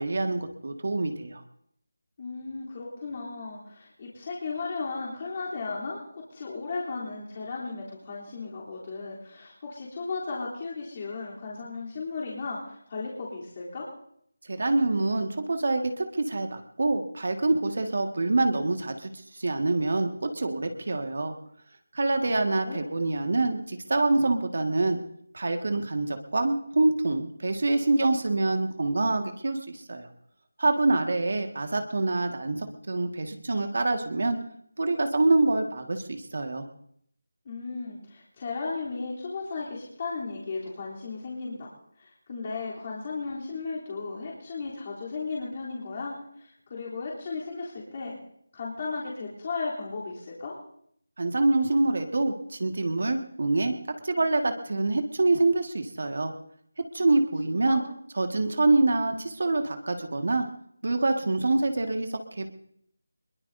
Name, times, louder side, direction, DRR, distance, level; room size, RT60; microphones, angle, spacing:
voice 1, 0.0-1.4 14.5-21.4 21.9-25.0 25.3-30.1 30.6-34.4 34.8-36.7 51.2-53.7 54.0-56.3 56.9-57.8 58.2-60.4 60.8-62.5, right 2 dB, 60° right, 6 dB, 1.7 m, -26 dB
voice 2, 2.2-13.9 22.2-22.8 37.4-41.7 42.0-48.2 48.5-50.5 57.0-57.9, left 4 dB, 35° left, -5 dB, 3.4 m, -35 dB
23.0 x 22.0 x 2.7 m, 0.69 s
figure-of-eight pair, 165°, 0 cm